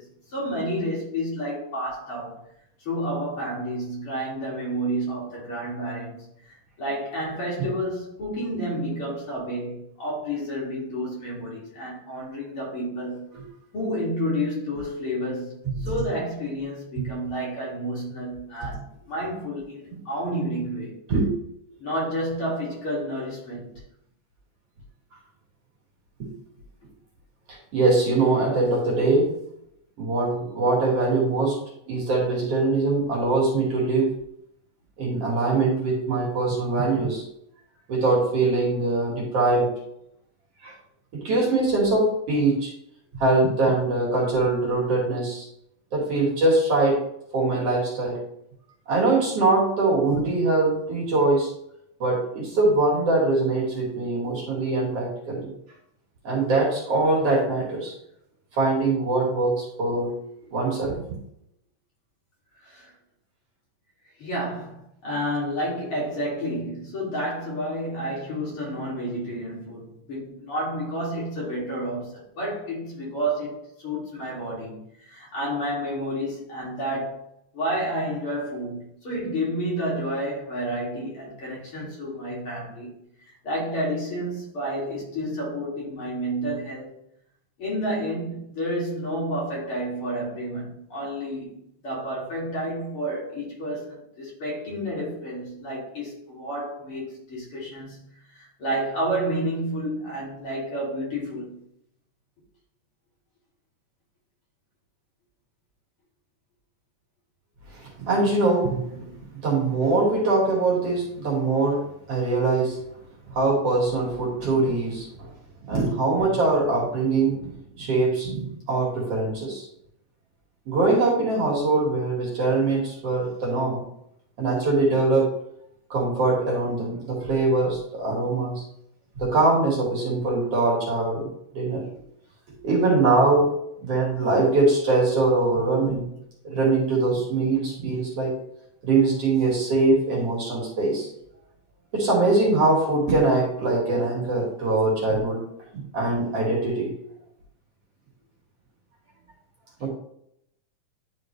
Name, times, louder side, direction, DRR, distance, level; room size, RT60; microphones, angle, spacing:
voice 1, 0.0-2.4 2.8-13.2 13.7-15.6 15.9-21.0 21.8-23.7 62.6-62.9 64.2-77.2 77.5-82.9 83.4-87.0 87.6-91.6 91.8-98.0 98.3-101.6 109.0-109.2, equal, 45° left, -5 dB, 3.1 m, -30 dB
voice 2, 27.7-29.3 30.0-31.6 31.9-34.1 35.0-37.2 37.9-39.7 40.6-40.7 41.1-42.7 43.2-45.5 45.9-47.0 47.3-48.2 48.9-51.5 52.0-55.5 56.2-57.9 58.5-60.1 60.5-61.0 107.8-109.1 109.4-111.8 112.1-112.8 113.3-115.3 115.6-117.5 117.8-119.7 120.7-123.9 124.4-125.3 125.9-128.6 129.2-131.3 131.5-131.9 132.6-133.5 133.8-136.1 136.4-138.3 138.8-141.1 141.9-145.4 145.7-146.9 149.8-149.9, right 3 dB, 50° right, -3 dB, 2.6 m, -22 dB
10.5 x 4.1 x 3.2 m, 0.74 s
omnidirectional pair, 3.6 m